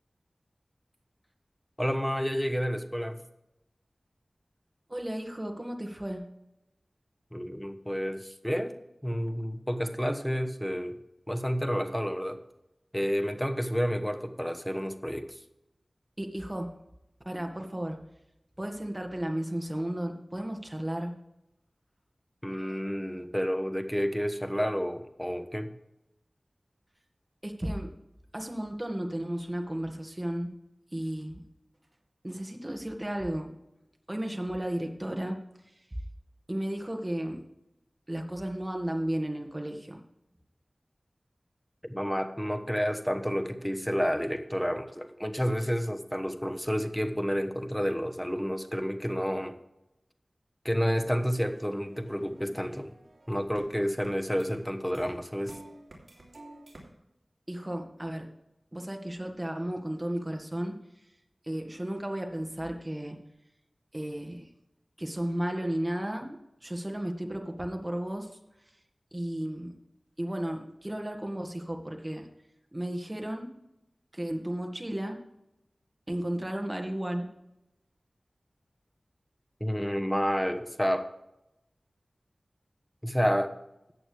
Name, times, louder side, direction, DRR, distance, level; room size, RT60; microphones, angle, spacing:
voice 1, 1.8-3.2 7.3-8.8 9.0-11.0 11.3-12.4 12.9-15.4 22.4-25.7 41.8-49.5 50.6-52.9 53.3-55.5 79.6-81.1 83.0-83.5, equal, 5° left, 7 dB, 1.1 m, -30 dB
voice 2, 4.9-6.2 16.2-16.7 17.3-18.0 18.6-21.1 27.4-27.9 28.3-30.5 30.9-31.4 32.2-33.5 34.1-35.4 36.5-37.4 38.1-40.0 57.5-58.3 58.7-60.8 61.5-63.2 63.9-64.5 65.0-68.3 69.1-69.7 70.2-72.3 72.7-73.6 74.1-75.2 76.1-77.3, right 1 dB, 25° right, 3 dB, 1.8 m, -34 dB
sound 1, 51.3-56.9, right 1 dB, 70° right, 3.1 m, -52 dB
14.0 x 8.6 x 3.4 m, 0.88 s
wide cardioid pair, 55°, 0 cm